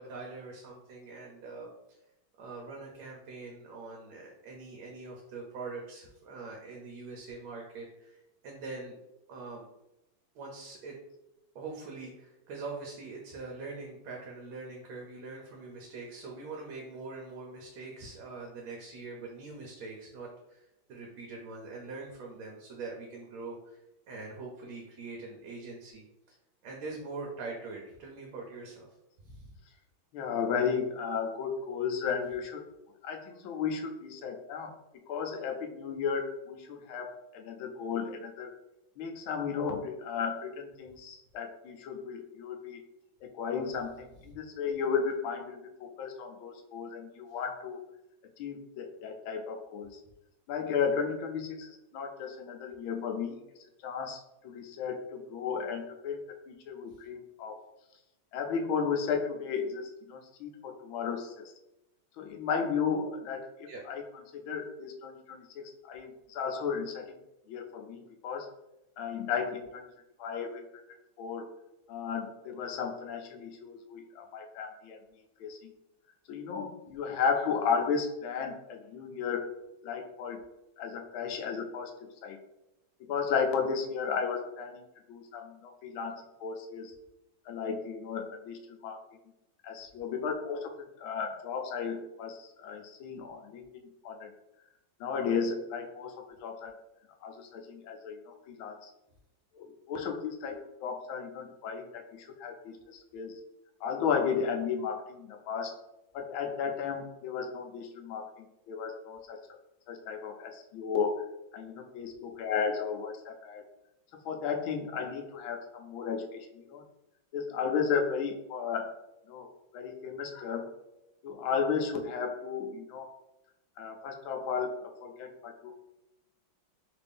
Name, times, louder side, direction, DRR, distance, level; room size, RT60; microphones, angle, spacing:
voice 1, 0.0-2.0 2.4-9.0 9.3-9.7 10.3-11.0 11.5-23.8 24.1-26.4 26.6-28.9 29.2-29.5 63.7-63.8, right 3 dB, 80° right, -1 dB, 1.4 m, -43 dB
voice 2, 30.1-32.6 33.0-34.7 35.1-38.5 39.0-42.8 43.2-47.8 48.4-50.0 50.5-53.4 53.8-57.6 58.3-61.4 62.2-67.2 67.5-68.5 69.0-69.9 70.2-70.6 71.2-71.5 71.9-75.0 75.4-75.7 76.3-79.5 79.8-80.4 80.8-82.4 83.1-87.0 87.4-89.0 89.6-90.7 91.0-94.3 95.0-96.1 96.4-96.8 97.2-98.9 99.5-103.3 103.8-105.7 106.1-109.4 109.9-111.2 111.5-113.6 114.2-116.8 117.3-118.9 119.3-119.5 119.7-120.7 121.2-123.1 123.8-125.7, left 6 dB, 85° left, 3 dB, 1.4 m, -34 dB
3.5 x 2.5 x 3.4 m, 0.92 s
omnidirectional pair, 2.2 m